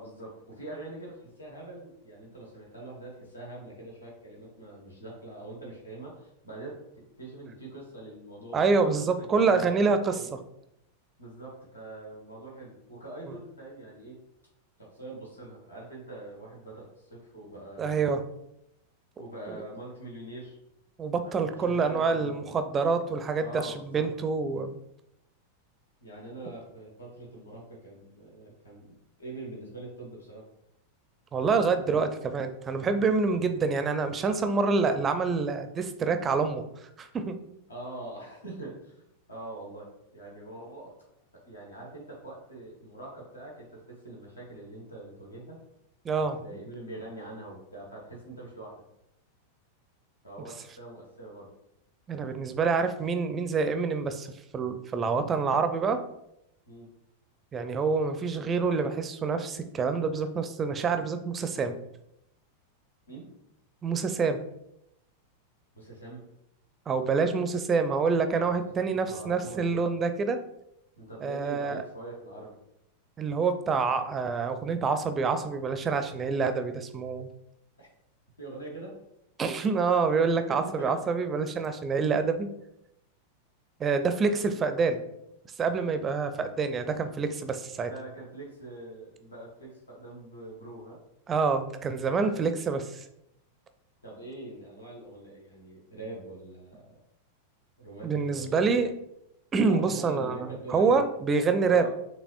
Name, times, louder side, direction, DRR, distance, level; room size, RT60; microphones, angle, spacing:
voice 1, 0.0-6.8 7.2-10.3 11.2-14.2 14.8-18.1 19.2-20.6 21.2-22.4 23.4-24.1 26.0-30.4 31.8-32.0 37.7-38.9 39.3-39.9 40.1-40.9 41.3-45.6 46.4-48.8 50.2-51.5 56.7-56.9 63.1-63.3 65.7-66.2 68.3-68.6 68.9-69.8 71.0-72.6 77.8-77.9 78.4-79.0 80.5-81.0 87.9-91.0 92.2-92.3 94.0-97.0 97.8-98.8 99.6-101.0 101.7-101.9, right 2 dB, 80° left, -3 dB, 1.4 m, -43 dB
voice 2, 8.5-10.1 17.8-18.2 19.5-19.6 21.0-24.8 31.3-36.6 37.0-37.4 46.0-46.4 52.1-56.0 57.5-61.7 63.8-64.4 66.9-70.4 71.2-71.8 73.2-77.3 79.4-82.5 83.8-85.0 85.6-87.9 91.3-93.0 98.0-98.9 99.5-101.9, right 4 dB, 20° right, 8 dB, 0.5 m, -27 dB
5.9 x 3.4 x 2.5 m, 0.80 s
figure-of-eight pair, 90°, 0 cm